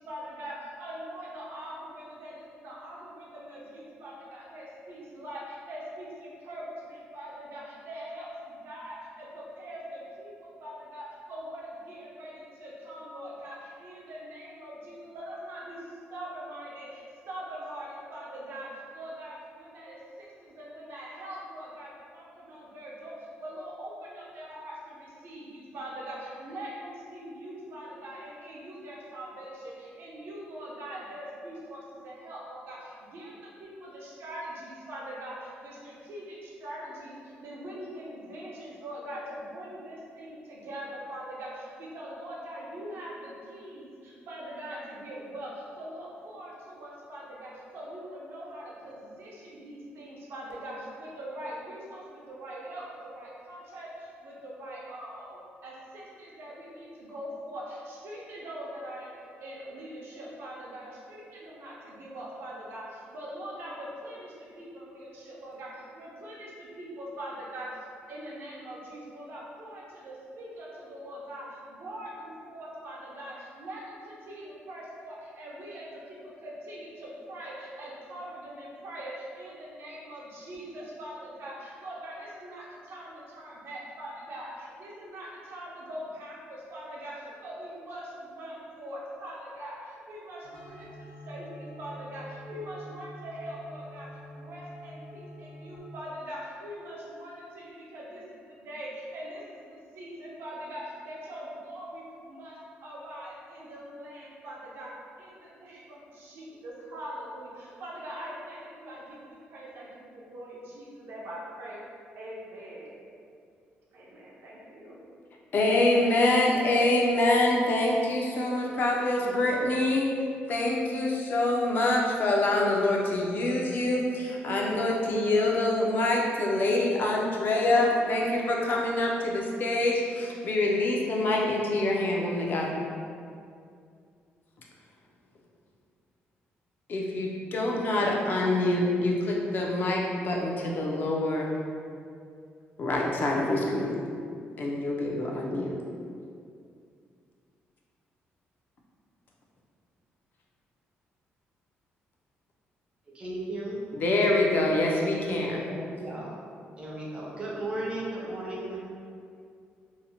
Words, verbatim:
Father God, anoint the altar that is in the algorithm of use, Father God, that speaks life, that speaks encouragement, Father God, that helps guide and prepares the people, Father God, for what is getting ready to come, Lord God. In the name of Jesus, let us not be stubborn-minded, stubborn-hearted, Father God. Lord God, when that assistance and when that help, Lord God, is knocking on their door, but Lord, open up their hearts to receive you, Father God. Let them see you, Father God, and in you their salvation. In you, Lord God, there's resources and help, Lord God. Give the people the strategies, Father God, the strategic strategies, the witty inventions, Lord God, to bring this thing together, Father God. Because, Lord God, you have the keys, Father God, to get well. So, Lord, pour to us, Father God, so we will know how to position these things, Father God, with the right resource, with the right help, with the right contracts, with the right um assistance that we need to go for. Strengthen those that are in leadership, Father God. Strengthen them not to give up, Father God. But Lord God, replenish the people in leadership, Lord God. Replenish the people, Father God, in the name of Jesus. Lord God, pour into the speaker, to the Lord God. Guard them forth, Father God. Let them continue to press forth, and we as the people continue to pray and cover them in prayer in the name of Jesus, Father God. Lord God, this is not the time to turn back, Father God. This is not the time to go backwards, Father God, but we must run forth, Father God. We must run into safety, Father God. We must run to help, Lord God. Rest and peace in you, Father God. We must run into you because this is the day and this is the season, Father God, that your glory must arise in the land, Father God. In the name of Jesus, hallelujah. Father God, I thank you. I give you the praise. I give you the glory. In Jesus' name I pray. Amen. Amen. Thank you. Amen. Amen. Thank you so much, Prophetess Brittany. Thank you so much for allowing the Lord to use you. I'm going to yield the mic to Lady Andrea. Thank you for coming up to the stage. We release the mic into your hand, woman of God. If you don't know how to unmute, you click the mic button to the lower right side of your screen, and you'll be able to unmute. Can you hear me? There we go. Yes, we can. There we go. There we go. Good morning. Good morning.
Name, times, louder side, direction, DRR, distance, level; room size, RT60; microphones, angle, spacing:
voice 1, 0.0-59.1 59.4-104.9 105.2-111.8 112.2-113.0 113.9-115.0, right 1 dB, 65° right, -5 dB, 0.6 m, -42 dB
sound 1, 90.4-95.8, left 1 dB, 75° left, 0.9 m, -46 dB
voice 2, 115.5-132.7 134.6-134.7 136.9-141.5 142.8-144.0 144.6-145.8 153.9-155.7, left 2 dB, 50° left, -1 dB, 0.4 m, -26 dB
voice 3, 153.1-153.8 155.6-156.3 156.8-158.8, right 1 dB, 25° right, -5 dB, 0.5 m, -35 dB
2.7 x 2.0 x 2.7 m, 2.4 s
cardioid pair, 135°, 4 cm